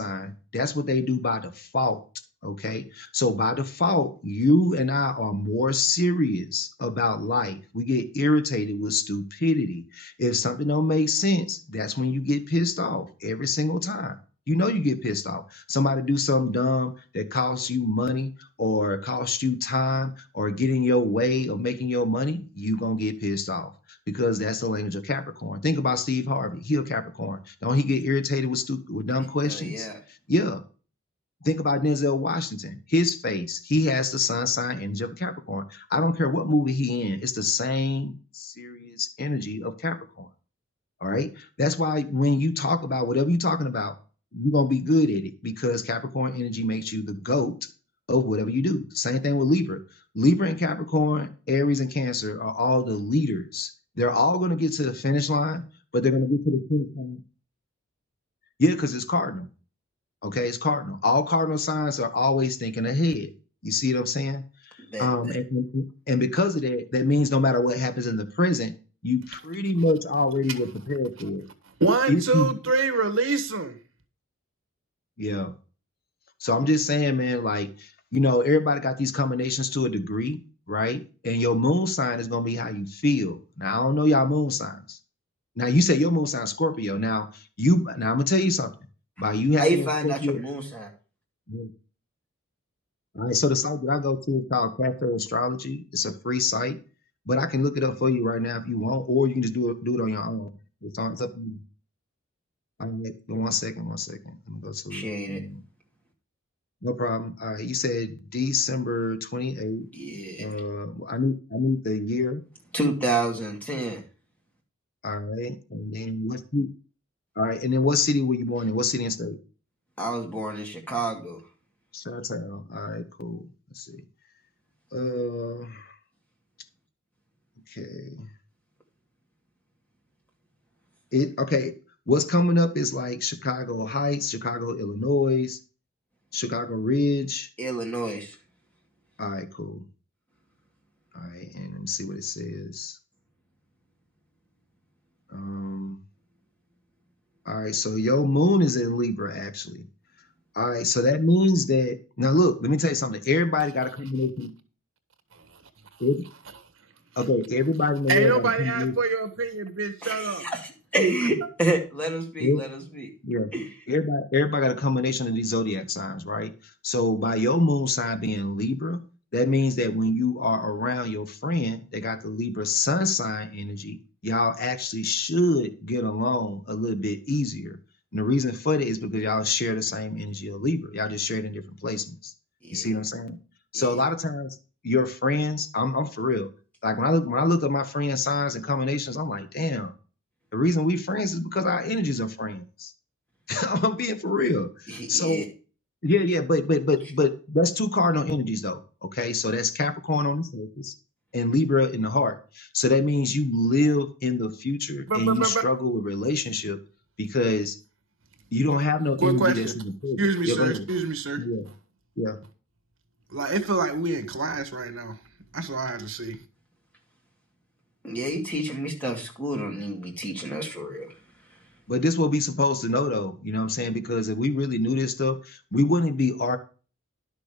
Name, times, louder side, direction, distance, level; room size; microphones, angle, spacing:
voice 1, 0.0-2.0 2.4-14.2 14.5-18.3 18.6-23.7 24.1-29.9 30.3-30.6 31.4-40.3 41.0-43.9 44.3-47.7 48.1-49.8 50.1-55.6 55.9-57.2 58.6-59.5 60.2-63.3 63.6-64.4 65.0-68.7 69.0-71.5 72.1-72.5 75.2-75.5 76.4-80.4 80.7-85.0 85.6-88.7 89.2-90.4 91.5-91.7 93.1-96.8 97.3-100.5 100.8-101.6 102.8-105.6 106.8-109.9 110.4-112.4 115.0-116.7 117.4-119.4 121.9-123.5 123.7-124.0 124.9-125.9 127.7-128.3 131.1-131.7 132.1-135.6 136.3-137.5 139.2-139.8 141.1-143.0 145.3-146.0 147.5-149.8 150.5-154.5 156.0-156.2 157.2-158.9 162.4-162.7 163.2-163.5 163.9-166.5 166.8-169.0 169.3-174.0 174.2-177.8 178.1-182.3 182.7-183.4 183.7-184.6 184.8-186.5 186.8-189.9 190.5-192.9 193.5-195.5 196.0-200.9 201.3-206.8 207.2-207.8 208.5-210.9 211.4-211.7 212.2-212.4 221.9-226.6, left 2 dB, 45° left, 1.0 m, -25 dB
voice 2, 29.4-29.9 64.8-65.3 89.6-90.6 104.9-105.4 109.9-110.5 112.7-114.0 120.0-121.4 137.6-138.3 160.0-160.4 160.9-163.1 163.5-163.6 182.6-182.9 183.7-184.0 194.9-195.4 218.0-221.1, right 1 dB, 10° left, 2.5 m, -29 dB
voice 3, 71.8-73.8 158.1-160.4 205.1-205.6 209.2-209.7 210.2-211.4 213.3-215.2 215.5-216.4, right 3 dB, 75° right, 1.5 m, -25 dB
11.5 x 6.5 x 5.0 m
head